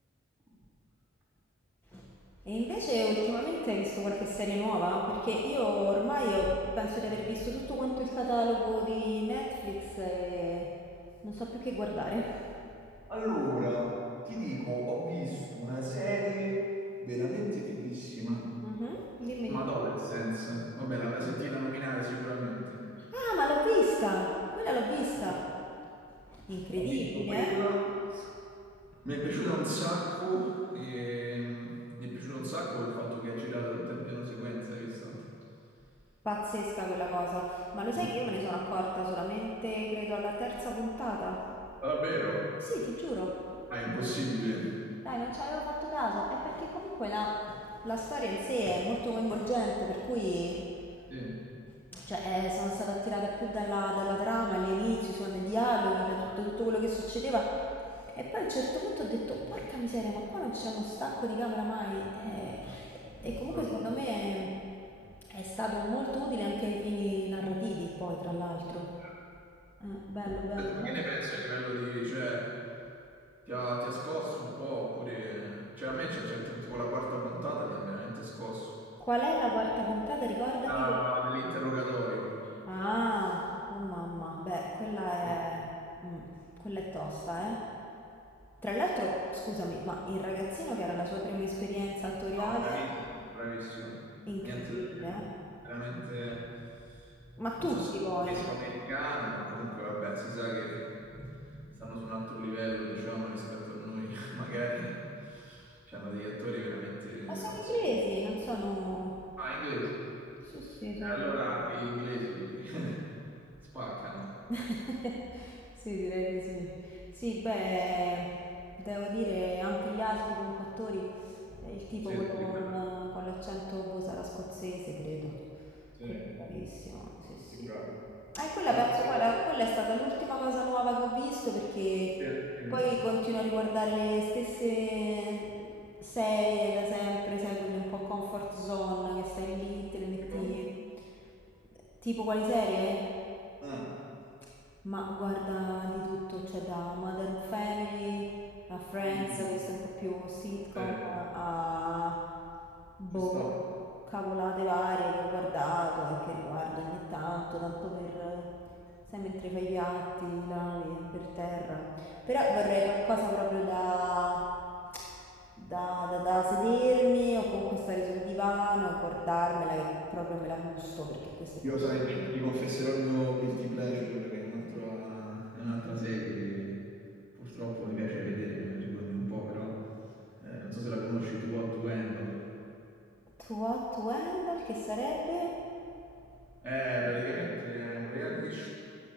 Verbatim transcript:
E invece ultimamente hai visto qualche serie nuova? Perché io ormai ho- penso di aver visto tutto quanto il catalogo di Netflix e non so più che guardare. Allora, ti dico, ho visto una serie veramente fighissima, Mhm, dimmi. Adolescence. Vabbè, l'avrai sentita nominare sicuramente. Ah, ma l'ho vista! Quella l'ho vista! Ho visto Incredibile, quella, eh? mi è piaciuta un sacco, e mi è piaciuto un sacco il fatto che è girata tutta in piano sequenza, hai visto? Pazzesca quella cosa. Ma lo sai che io me ne sono accorta solamente, credo, alla terza puntata? Davvero? Sì, ti giuro. Ah, è impossibile. Dai, non ci avevo fatto caso. È perché comunque la, la storia in sé è molto coinvolgente, per cui Sì. cioè, eh, sono stata attirata più dalla, dalla trama, all'inizio, insomma, dai dialoghi, da tutto, tutto quello che succedeva. E poi a un certo punto ho detto, porca miseria, ma qua non c'è uno stacco di camera mai. Eh, e comunque secondo me è, è stato molto utile anche ai fini narrativi, poi tra l'altro. Eh, bello, bello, Che ne bello. pensi a livello di, cioè, ti ha, ti ha scosso un po', oppure... Cioè, a me c'è c'è- tipo la quarta puntata mi ha veramente scosso. Qual è la quarta puntata? Ricordami. Ah, dell'interrogatorio. Ah, oh mamma, beh, quella è, mm, quella è tosta, eh. Tra l'altro, scusami, ma il ragazzino che era la sua prima esperienza No, attoriale, bravissimo, bravissimo. Niente da incredibile, dire. eh. Veramente... Ma Non so se tutti è poi. americano, ma comunque vabbè, si sa che stanno su un altro livello, diciamo, rispetto a noi. Magari c'hanno degli attori veramente Ma sono pazzeschi. inglesi, non sono... Ah, inglesi. Sì, sì, E sono... allora gli inglesi spaccano. Sì, direi di sì. Sì, beh, devo dire anche gli altri comunque attori, eh, il tipo Sì, quello sì, con, con l'accento boh, sarà scozzese, credo. sì, Quello è bravissimo, sì, sì, sì. bravo. Ah, e quella penso, Infatti, guarda, quella è stata l'ultima cosa nuova che ho visto sì, perché poi sì. continuo a riguardare le stesse serie da sempre, sai, quelle un po' comfort zone, che stai lì, te le Tipo? metti... Tipo quali serie? Ah, Ma guarda di tutto, c'è da Modern Family a Friends, mm, questo è un po' più sì, sitcom, a ci sta. boh, cavolate varie che ho guardato e che riguardo ogni tanto, tanto per, sai, mentre fai i piatti, lavi per terra. Però vorrei qualcosa proprio da, da, da, da sedermi o comunque stare sul divano e guardarmela che proprio me la gusto perché queste Io qui... sai, ti confesserò il mio guilty pleasure, che è un'altra è un'altra serie che purtroppo mi piace vedere, me ne ricordi un po', però eh, non so se la conosci, tu What to Handle. To what to handle, che sarebbe? Eh, praticamente è un reality show,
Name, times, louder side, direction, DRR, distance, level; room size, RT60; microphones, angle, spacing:
voice 1, 2.4-10.7 11.2-12.4 18.6-19.9 23.1-25.5 26.5-27.5 36.2-41.4 42.7-43.4 45.0-47.4 47.8-50.7 51.9-57.7 58.2-64.5 65.3-68.9 69.8-71.0 79.0-81.0 82.7-85.6 86.0-86.3 86.6-87.5 88.6-92.8 94.3-95.2 97.4-98.4 101.1-101.8 107.3-109.1 110.5-111.3 114.5-115.6 115.8-118.4 118.8-121.4 121.6-125.3 126.4-127.5 128.3-132.2 132.7-135.5 136.0-140.6 142.0-143.1 144.8-148.4 148.7-152.2 153.0-153.4 154.1-158.5 159.1-164.5 164.9-165.0 165.6-171.6 183.4-185.6, equal, 10° left, -4 dB, 1.3 m, -33 dB
voice 2, 13.1-13.9 14.2-16.6 17.0-18.5 19.4-22.8 26.8-27.8 28.1-28.3 29.0-35.2 37.9-38.1 41.8-42.4 43.7-44.7 51.1-51.4 62.6-62.8 63.2-63.7 69.0-69.1 70.6-72.4 73.5-78.7 80.7-82.3 85.2-85.4 92.4-94.0 94.4-95.2 95.6-96.4 96.9-97.1 97.6-97.9 98.3-100.8 101.8-107.8 109.4-110.0 110.6-113.0 113.7-114.3 122.0-122.7 126.0-126.3 127.5-127.9 128.7-128.8 132.2-132.8 140.2-140.5 143.6-143.9 149.0-149.4 150.7-151.0 153.1-153.5 171.6-176.8 177.3-179.7 180.4-182.4 186.6-188.7, right 1 dB, 10° right, -9 dB, 3.9 m, -35 dB
15.5 x 7.9 x 7.2 m, 2.5 s
head